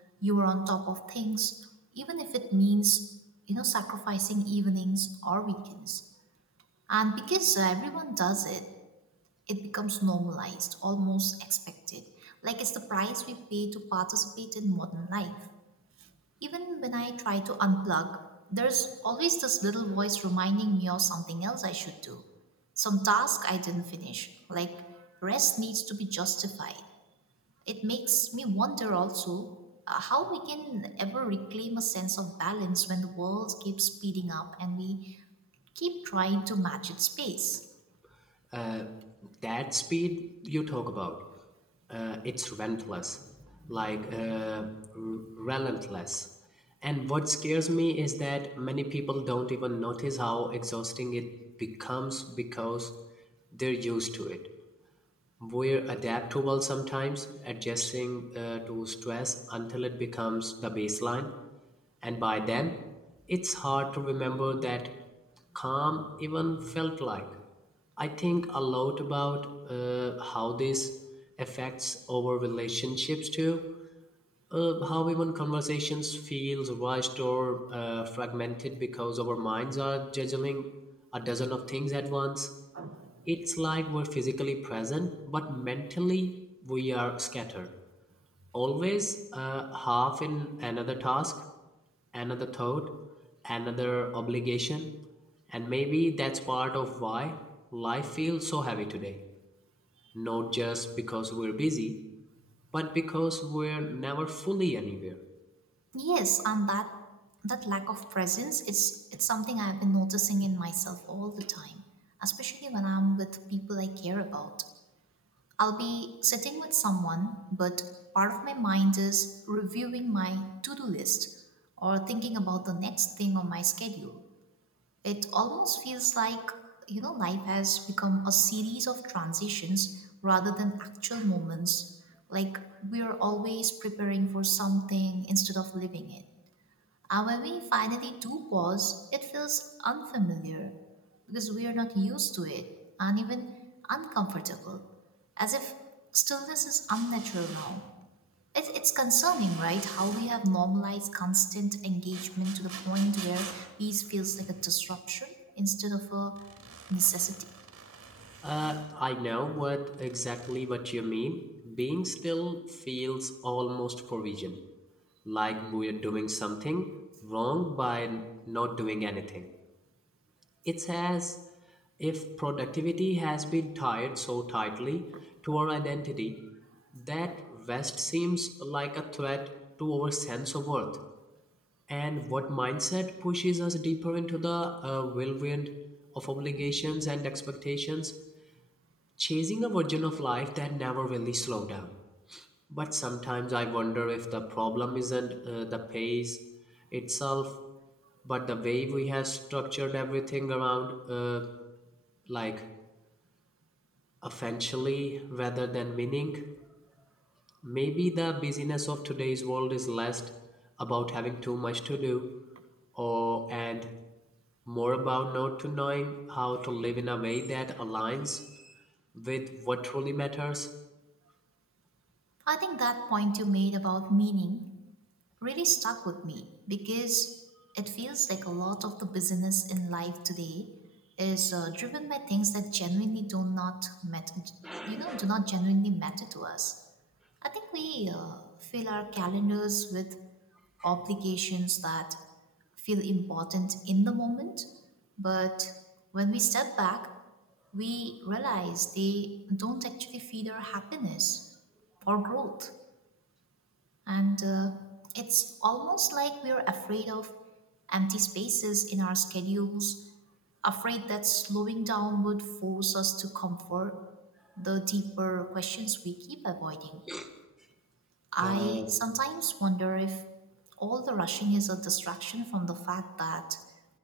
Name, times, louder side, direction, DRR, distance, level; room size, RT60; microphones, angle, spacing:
voice 1, 0.2-1.6 1.9-3.1 3.5-6.0 6.9-8.6 9.5-15.4 16.4-18.2 18.5-22.2 22.8-24.8 25.2-26.8 27.7-29.5 29.9-35.2 35.7-37.6 82.7-83.3 105.9-106.9 107.4-111.8 112.2-114.7 115.6-117.9 118.1-121.3 121.8-124.2 125.0-126.6 126.9-131.9 132.3-136.2 137.1-140.7 141.3-142.6 143.0-143.5 143.8-144.8 145.4-145.7 146.1-147.8 148.5-156.4 156.9-157.5 222.5-224.7 225.4-227.3 227.7-230.7 231.2-234.4 234.8-236.8 237.4-240.2 240.8-242.2 242.8-244.7 245.2-245.7 246.1-247.1 247.7-251.4 252.0-252.7 254.1-254.8 255.1-257.3 257.9-260.0 260.6-264.0 264.6-267.0 268.3-270.2 270.8-273.6, right 4 dB, 65° right, 7 dB, 1.7 m, -30 dB
voice 2, 38.5-38.9 39.4-41.2 41.9-43.2 43.6-46.3 46.8-51.3 51.6-52.9 53.5-54.4 55.4-61.3 62.0-62.8 63.3-64.9 65.5-67.3 68.0-70.9 71.4-73.7 74.5-80.7 81.1-82.5 83.3-86.3 86.6-87.7 88.5-91.4 92.1-93.0 93.4-95.0 95.5-97.4 97.7-99.2 100.1-102.0 102.7-105.2 158.4-164.6 165.3-166.9 167.2-169.5 170.7-171.4 172.0-175.1 175.4-176.4 176.9-179.5 179.8-181.0 181.9-185.7 186.1-188.1 189.2-191.9 192.3-196.4 196.9-197.6 198.2-201.6 202.3-202.7 204.2-206.5 207.6-210.3 210.8-212.4 212.9-213.9 214.7-218.8 219.1-220.7 234.6-235.3 267.1-267.3 268.4-268.9, equal, ahead, 3 dB, 2.1 m, -32 dB
sound 1, 146.9-147.7 149.2-150.2 152.1-154.7 156.4-158.9 159.9-160.6, right 7 dB, 85° right, 5.0 m, -45 dB
29.5 x 26.5 x 4.7 m, 1.0 s
head